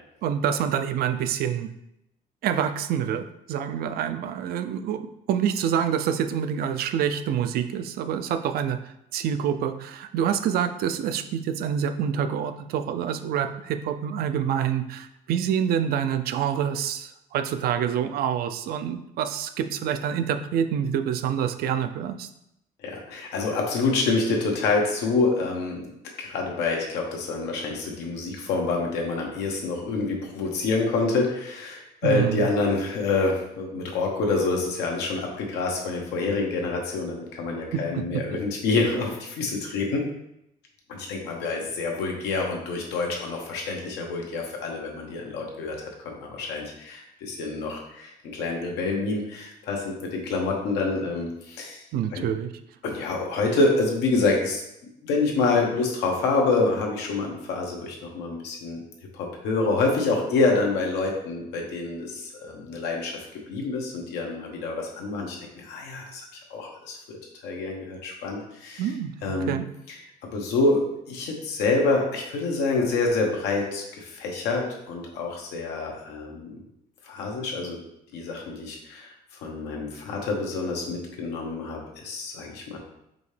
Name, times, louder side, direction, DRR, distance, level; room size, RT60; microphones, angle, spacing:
voice 1, 0.2-1.7 2.4-5.0 5.3-22.3 32.0-32.5 37.7-38.2 51.9-52.5 68.8-69.6, right 8 dB, 65° right, 9 dB, 0.4 m, -27 dB
voice 2, 22.8-25.9 26.2-40.1 40.9-51.8 52.1-52.2 52.8-54.6 55.0-58.8 59.1-63.2 63.5-68.8 69.2-69.6 70.2-76.6 77.1-77.8 78.1-79.1 79.4-82.8, left 3 dB, 90° left, 0 dB, 1.0 m, -27 dB
5.0 x 2.8 x 3.3 m, 0.81 s
cardioid pair, 110°, 17 cm